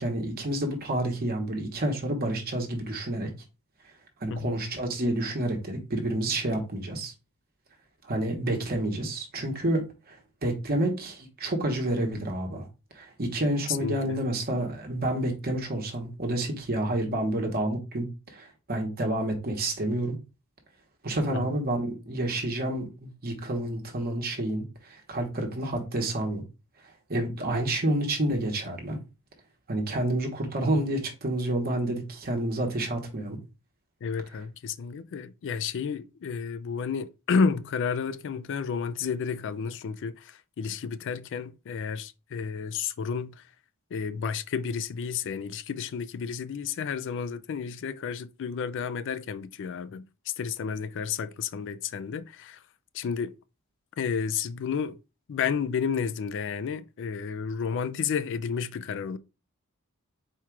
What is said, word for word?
Yani ikimiz de bu tarihi, yani böyle iki ay sonra barışacağız gibi düşünerek, hani Hı hı. konuşacağız diye düşünerek dedik, birbirimizi şey yapmayacağız. Hani beklemeyeceğiz. Çünkü beklemek çok acı verebilir abi. İki ayın sonu Kesinlikle. geldiğinde mesela ben beklemiş olsam, o dese ki ya hayır ben böyle daha mutluyum, ben devam etmek istemiyorum. Bu sefer Hı hı. abi ben yaşayacağım yıkıntının, şeyin, kalp kırıklığının haddi hesabı yok. E, aynı şey onun için de geçerli. Hani kendimizi kurtaralım diye çıktığımız yolda hani dedik ki kendimizi ateşe atmayalım. Evet abi, kesinlikle de ya şeyi e, bu hani bu kararı alırken muhtemelen romantize ederek aldınız, çünkü ilişki biterken eğer e, sorun e, başka birisi değilse, yani ilişki dışındaki birisi değilse, her zaman zaten ilişkide karşıtı duygular devam ederken bitiyor abi. İster istemez ne kadar saklasan da etsen de. Şimdi e, siz bunu, ben benim nezdimde yani e, romantize edilmiş bir karar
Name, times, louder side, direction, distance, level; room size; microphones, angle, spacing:
voice 1, 0.0-3.3 4.2-7.1 8.1-12.7 12.9-20.2 21.0-26.4 27.1-29.0 29.7-33.4, right 1 dB, 45° right, 1.1 m, -29 dB
voice 2, 34.0-43.5 43.9-52.6 52.9-53.3 54.0-55.0 55.3-59.2, left 6 dB, 55° left, 0.3 m, -31 dB
4.4 x 2.4 x 4.5 m
head